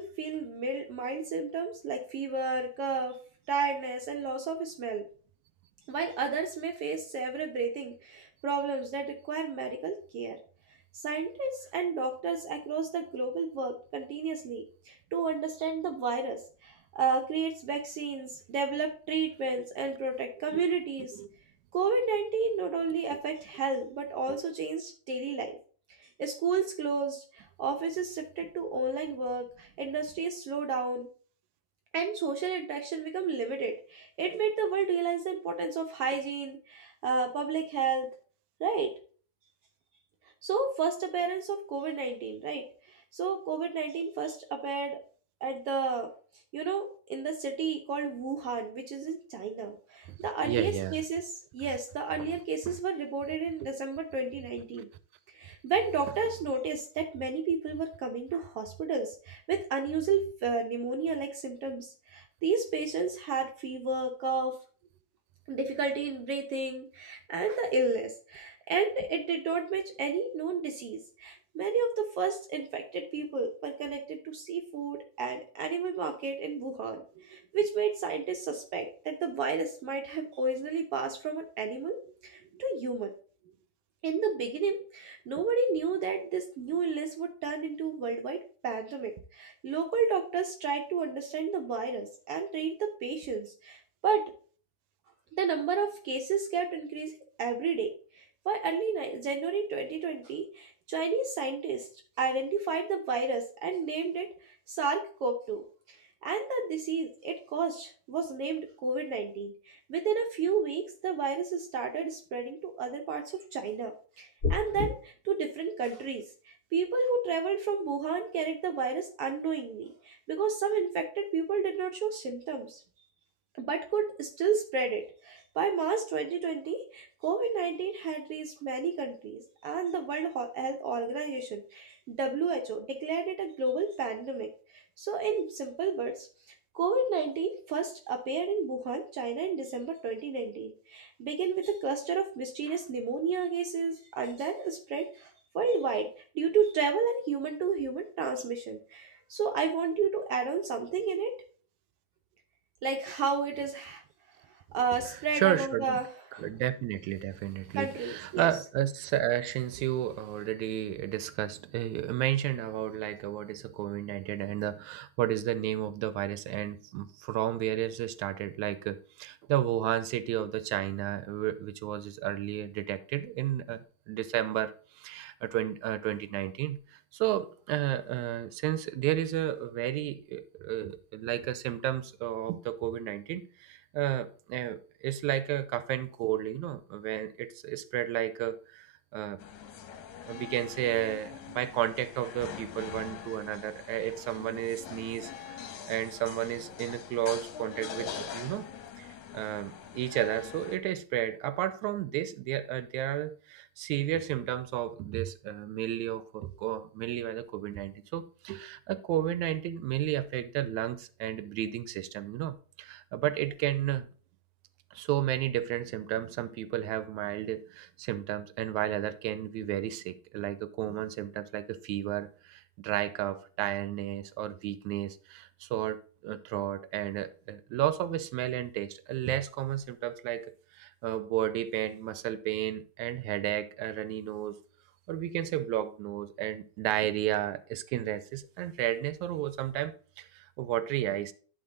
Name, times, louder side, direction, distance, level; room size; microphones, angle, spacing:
voice 1, 0.0-3.2 3.5-5.0 5.9-10.4 10.9-21.1 21.7-25.6 25.9-31.1 31.9-38.1 38.6-38.9 40.4-45.0 45.4-46.1 46.5-54.9 55.3-64.6 65.5-82.0 82.2-83.1 84.0-94.3 95.4-101.9 102.2-122.8 123.6-146.1 146.3-151.3 152.8-154.0 154.7-156.1 156.3-156.5 157.8-158.5, right 5 dB, 65° right, 1.5 m, -32 dB
voice 2, 50.1-50.9 52.2-52.3 52.7-52.8 67.5-67.6 155.3-156.0 156.4-189.4 190.2-198.7 199.0-199.1 199.3-214.1 214.9-234.6 235.1-241.3, right 13 dB, 85° right, 2.0 m, -32 dB
sound 1, 114.4-114.9, left 4 dB, 30° left, 2.6 m, -29 dB
sound 2, 189.4-200.8, left 8 dB, 75° left, 2.3 m, -43 dB
11.5 x 4.5 x 3.9 m
omnidirectional pair, 3.4 m